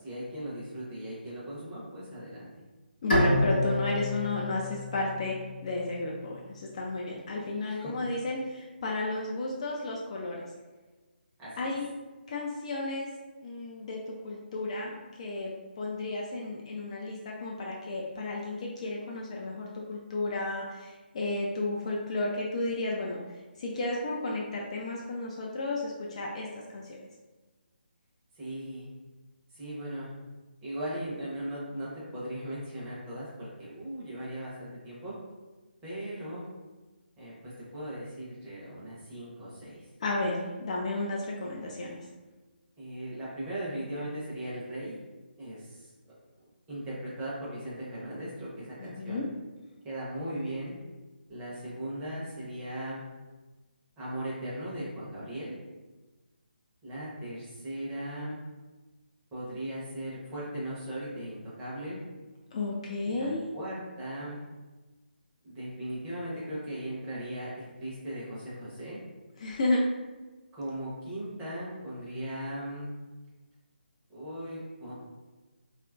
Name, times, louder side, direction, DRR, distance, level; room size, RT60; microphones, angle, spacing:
voice 1, 0.0-2.5 7.6-7.9 11.4-11.7 28.4-28.8 29.5-30.1 30.6-35.1 35.8-36.4 37.2-39.9 42.8-44.9 45.4-45.9 46.7-49.2 49.8-50.7 51.3-53.0 54.0-55.6 56.8-58.4 59.3-62.0 63.0-63.3 63.5-64.4 65.4-69.0 70.5-72.9 74.1-74.9, right 1 dB, 15° right, -8 dB, 0.7 m, -38 dB
voice 2, 3.0-5.4 5.6-10.4 11.6-11.9 12.3-13.1 13.4-23.2 23.6-26.5 26.7-27.0 40.0-42.0 48.8-49.3 62.5-63.4 69.4-69.8, left 2 dB, 35° left, -2 dB, 0.3 m, -33 dB
Bowed string instrument, 3.1-6.3, left 1 dB, 55° left, 0.8 m, -29 dB
2.7 x 2.4 x 2.3 m, 1.2 s
figure-of-eight pair, 150°, 6 cm